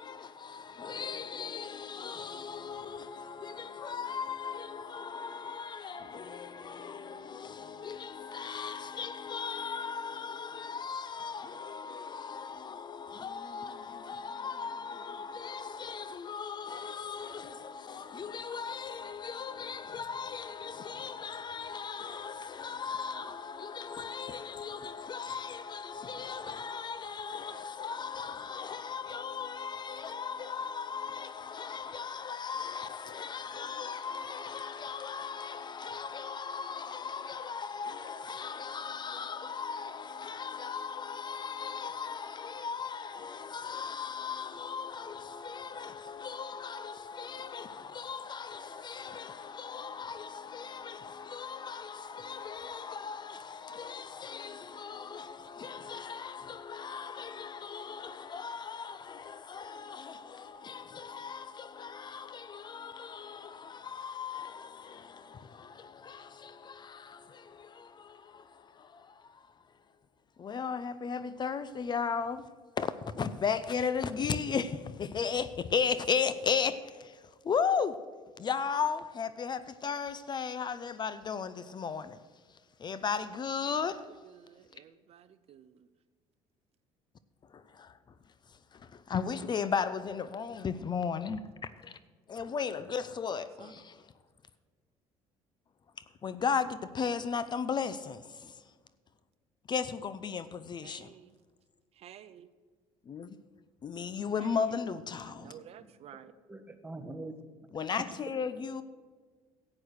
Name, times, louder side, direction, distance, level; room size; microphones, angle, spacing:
voice 1, 0.0-69.4 70.4-72.5 72.8-77.9 78.4-82.2 82.8-84.0 87.5-88.0 88.7-91.9 92.3-94.0 96.2-98.6 99.7-101.1 103.1-103.4 103.8-105.5 107.7-108.8, left 6 dB, 35° left, 0.6 m, -36 dB
voice 2, 83.6-85.9 93.4-93.7 100.8-101.3 101.9-102.5 104.4-104.8 105.2-106.3, right 10 dB, 55° right, 0.6 m, -53 dB
voice 3, 105.4-105.9 106.5-107.4 107.9-108.2, right 2 dB, 10° right, 1.3 m, -44 dB
11.0 x 8.6 x 6.4 m
supercardioid pair, 95°, 13 cm